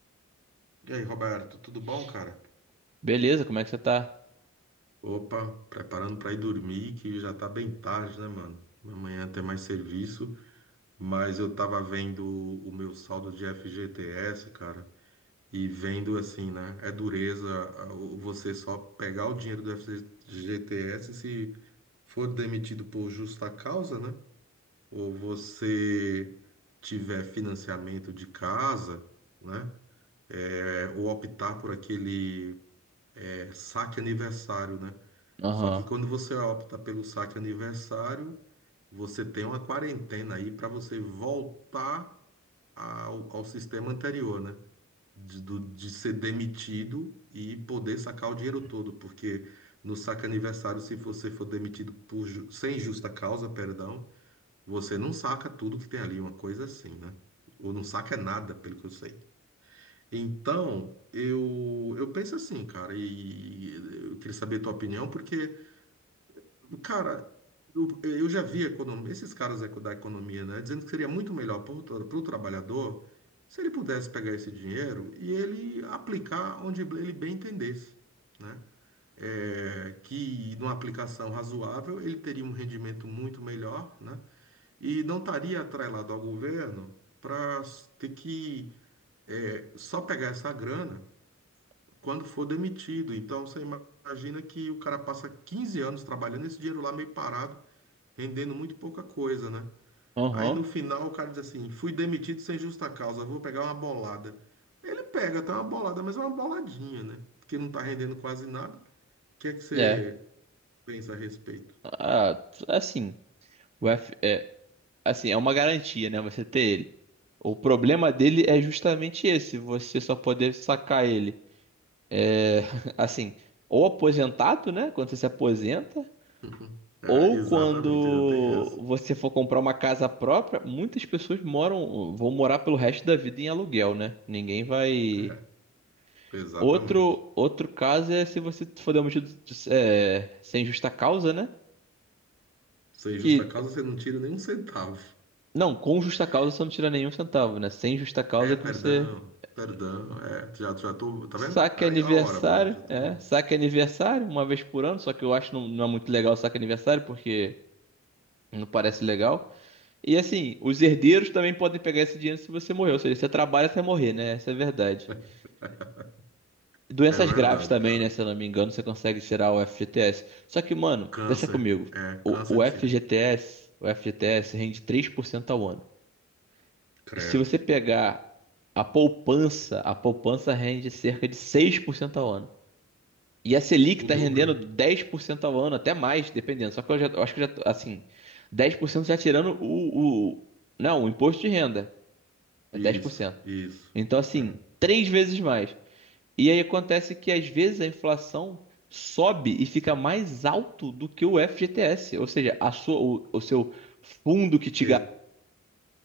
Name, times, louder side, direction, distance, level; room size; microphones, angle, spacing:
voice 1, 0.8-2.4 5.0-10.4 11.0-14.9 15.5-21.6 22.1-24.2 24.9-26.4 26.8-29.0 29.4-29.8 30.3-32.6 33.2-35.0 35.6-38.4 38.9-42.1 42.8-44.6 45.2-54.1 54.7-57.2 57.6-59.2 59.7-65.6 66.6-67.3 67.7-73.0 73.5-77.9 78.4-78.6 79.2-84.2 84.8-86.9 87.2-88.7 89.3-91.1 92.0-93.8 94.0-97.6 98.2-99.7 100.3-104.4 104.8-107.2 107.5-108.8 109.4-110.1 110.9-111.6 126.4-126.7 127.0-128.7 135.2-135.4 136.3-137.0 143.0-145.1 148.4-149.3 149.6-153.2 165.1-165.2 165.6-166.1 167.1-168.1 171.1-171.6 171.9-172.9 177.1-177.5 184.0-184.5 192.7-193.1 193.4-193.9 194.4-194.5 204.8-205.0, right 2 dB, 75° right, 1.1 m, -34 dB
voice 2, 3.0-4.1 35.4-35.8 100.2-100.6 109.7-110.0 112.0-113.1 113.8-114.4 115.1-116.8 117.4-121.3 122.1-123.3 123.7-126.0 127.1-135.3 136.6-141.5 143.2-143.4 145.5-149.1 151.6-157.5 158.5-159.7 160.1-165.1 166.9-171.8 172.3-175.8 177.2-178.2 178.8-182.5 183.4-190.3 190.8-191.9 192.7-193.3 194.0-195.7 196.4-198.6 198.9-205.0, right 4 dB, 30° right, 0.4 m, -25 dB
12.0 x 8.4 x 7.1 m
head